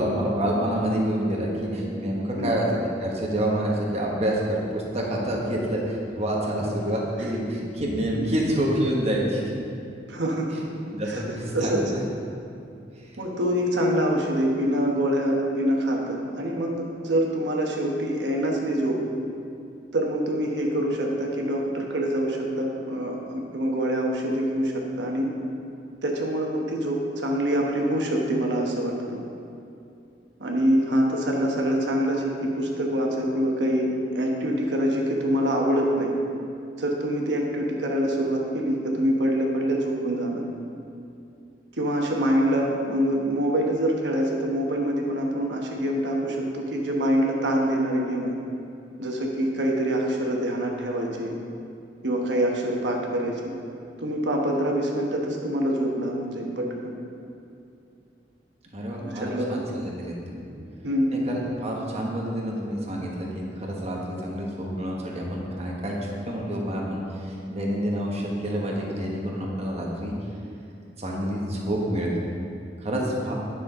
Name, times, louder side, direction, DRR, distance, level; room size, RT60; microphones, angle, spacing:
voice 1, 0.0-9.5 10.9-12.0 13.0-13.2 13.8-13.9 58.7-60.4 61.1-70.1 71.0-72.2 72.8-73.3, right 1 dB, 40° right, -2 dB, 1.2 m, -28 dB
voice 2, 10.1-10.6 11.1-11.2 11.5-11.8 13.2-19.0 19.9-25.3 26.0-29.2 30.4-36.1 36.8-40.4 41.8-48.4 49.0-51.3 52.0-53.5 54.0-56.9 59.0-59.8 60.6-61.3 72.9-73.0, equal, 75° right, 0 dB, 1.1 m, -25 dB
9.4 x 6.1 x 3.7 m, 2.6 s
head